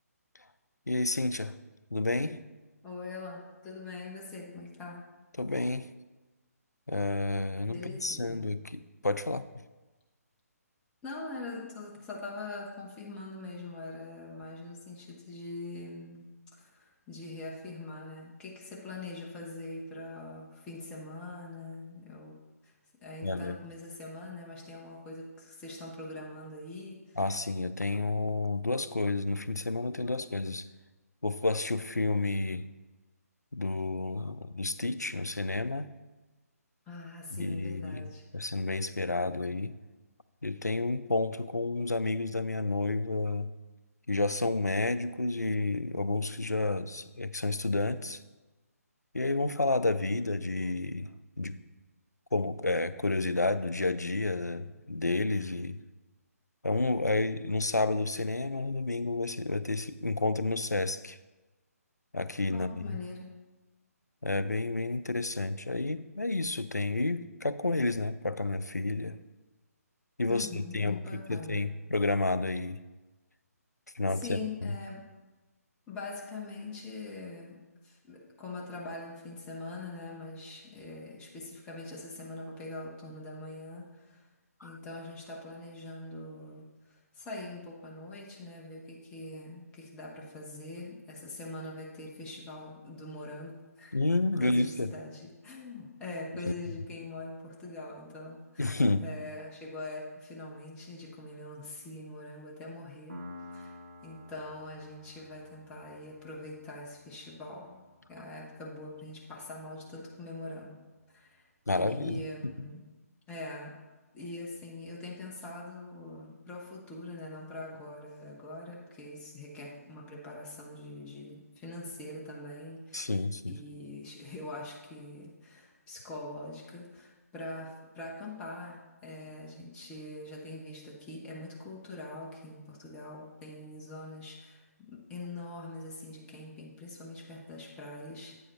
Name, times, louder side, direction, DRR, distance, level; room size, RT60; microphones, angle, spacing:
voice 1, 0.9-1.6 1.9-2.4 5.4-5.9 6.9-9.5 23.2-23.6 27.2-30.7 31.2-32.7 33.5-35.9 37.3-38.1 38.3-39.7 40.4-43.5 44.1-48.2 49.1-51.1 51.4-51.6 52.3-55.8 56.6-61.2 62.1-63.0 64.2-69.2 70.2-72.8 73.9-74.7 84.6-84.7 93.9-94.9 96.5-96.6 98.6-99.1 111.7-112.5 122.9-123.5, left 2 dB, 90° left, 13 dB, 0.4 m, -30 dB
voice 2, 2.8-5.1 7.7-8.5 11.0-22.4 22.6-22.7 23.0-27.2 36.9-38.2 62.5-63.4 70.3-71.7 74.1-75.1 75.9-84.3 84.6-94.0 94.4-103.2 103.5-103.8 104.0-107.8 108.1-110.8 111.1-111.5 111.8-112.8 113.3-113.7 114.1-123.1 123.5-138.4, left 2 dB, 10° left, -3 dB, 0.7 m, -43 dB
Piano, 103.1-110.5, left 1 dB, 60° right, 1.5 m, -52 dB
8.5 x 5.0 x 4.1 m, 1.2 s
figure-of-eight pair, 140°, 9 cm